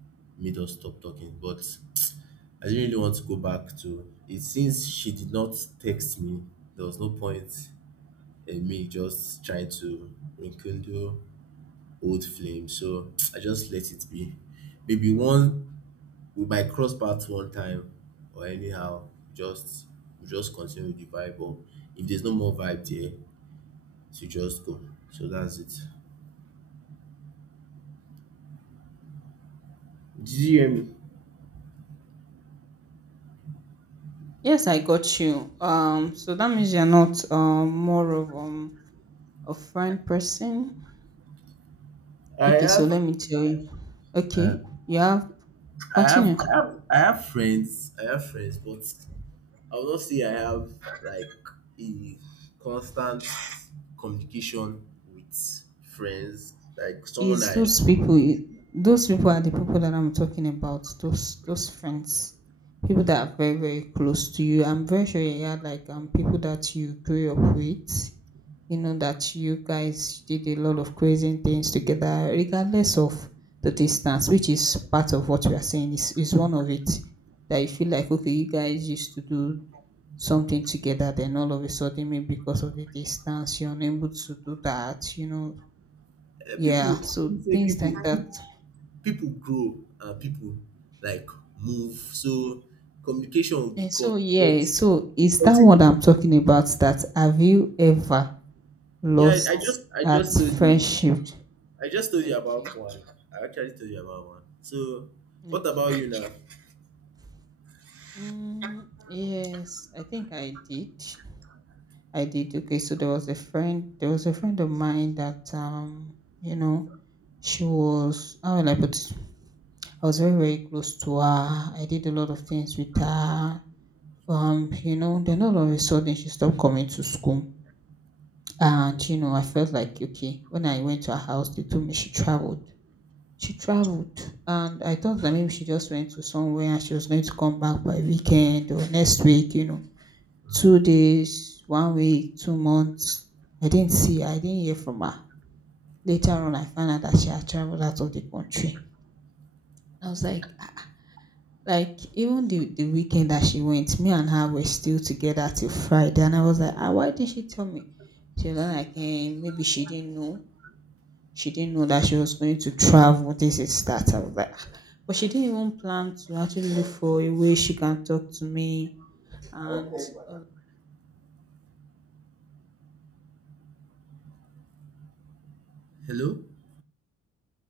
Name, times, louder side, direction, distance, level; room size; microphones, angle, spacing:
voice 1, 0.4-2.1 2.6-4.0 4.3-6.4 6.8-7.6 8.5-10.1 10.4-11.2 12.0-14.4 14.9-15.5 16.4-17.8 18.4-19.0 19.4-19.6 20.2-21.5 22.0-23.1 24.1-24.8 25.1-25.9 30.2-30.9 33.5-33.6 34.0-34.3 36.6-36.7 42.4-42.9 44.3-44.6 45.8-47.7 48.0-48.8 49.7-51.3 51.8-52.1 52.6-53.6 54.0-54.8 55.4-55.6 56.0-56.4 56.8-57.7 58.2-58.3 86.5-88.2 89.0-89.7 90.0-90.6 91.0-91.2 91.6-92.6 93.1-94.1 94.4-94.6 95.4-95.8 99.2-100.7 101.8-103.0 103.3-104.4 104.7-105.0 105.5-106.3 108.0-108.3 108.6-108.7 140.5-140.6 176.0-176.4, right 7 dB, 50° right, 1.2 m, -27 dB
voice 2, 34.4-38.7 39.5-40.7 42.7-43.6 44.1-44.5 44.9-45.2 46.0-46.4 57.2-58.4 58.7-62.3 62.8-68.1 68.7-73.3 73.6-77.0 77.5-79.6 80.2-85.5 86.6-88.2 93.8-98.3 99.0-99.5 100.0-101.4 105.4-105.6 108.2-108.8 109.1-111.1 112.1-116.1 116.4-116.8 117.4-119.2 119.8-123.6 124.3-127.4 128.6-129.9 130.1-132.5 133.4-139.8 140.5-143.2 143.6-145.2 146.0-148.8 150.0-150.8 151.7-157.8 158.4-160.4 161.4-164.8 165.1-168.9 169.5-170.4, right 2 dB, 10° right, 1.2 m, -23 dB
7.6 x 6.4 x 7.0 m
cardioid pair, 90°, 30 cm